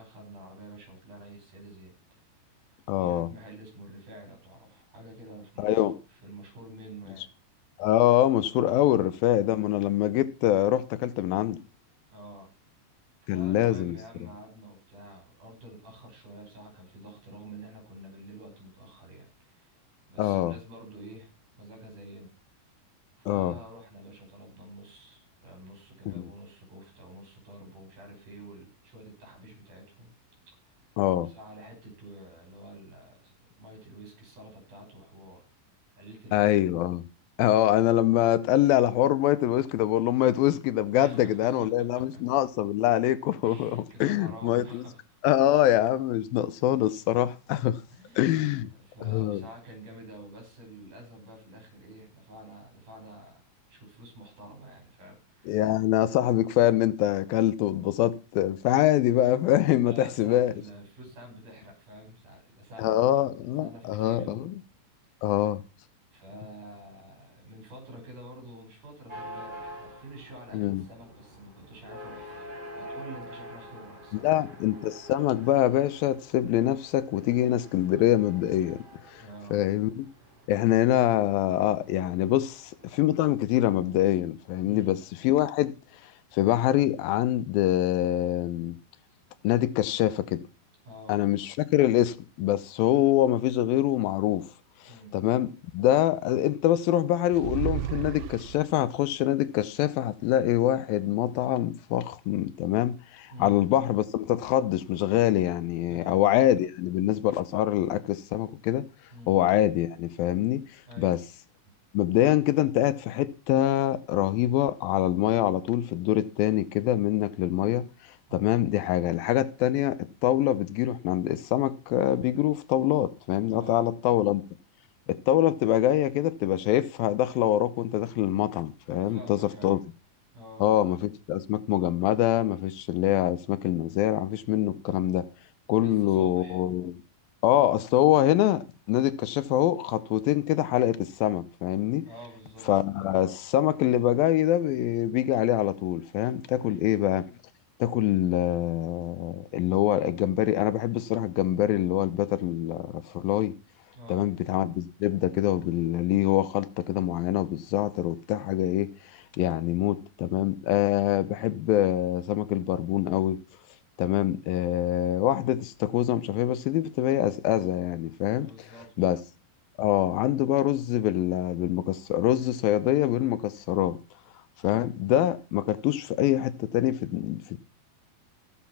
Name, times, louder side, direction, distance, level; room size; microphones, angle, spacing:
voice 1, 0.0-2.4 2.7-7.3 12.1-12.5 13.3-19.8 20.1-22.3 22.7-22.8 23.2-30.1 30.5-30.8 31.2-35.5 36.0-36.5 41.0-42.2 43.4-45.2 47.9-55.7 59.8-63.1 63.6-64.5 65.2-65.5 66.1-74.4 79.2-79.6 84.6-85.0 90.9-91.2 94.9-95.2 103.3-103.6 105.9-106.2 109.1-109.4 110.9-111.1 118.3-118.6 123.5-123.9 129.0-129.8 130.3-130.7 135.8-136.6 142.1-142.7 146.6-146.9 153.9-154.3 168.3-168.9, right 1 dB, 60° right, 6.4 m, -47 dB
voice 2, 2.9-3.3 5.6-6.0 7.8-11.6 13.3-14.0 20.2-20.5 23.3-23.5 26.1-26.2 31.0-31.3 36.3-37.0 37.4-44.8 45.2-47.8 48.2-48.7 49.1-49.4 55.5-60.5 62.8-64.5 65.2-65.6 70.5-70.8 74.2-78.8 79.1-79.2 79.5-80.1 80.5-85.7 86.3-88.8 89.4-90.4 91.1-94.5 94.9-108.9 109.3-110.7 111.0-111.2 111.9-117.9 118.3-124.4 125.1-129.8 130.6-135.3 135.7-137.0 137.4-142.1 142.7-147.3 147.8-153.6 154.1-158.9 159.4-163.4 164.0-168.5 169.0-169.2 169.8-174.0 174.6-177.6, left 13 dB, 85° left, 2.6 m, -24 dB
sound 1, 69.1-83.0, equal, 25° right, 5.9 m, -47 dB
sound 2, 97.3-99.0, right 13 dB, 80° right, 2.5 m, -33 dB
14.5 x 8.3 x 5.8 m
omnidirectional pair, 4.1 m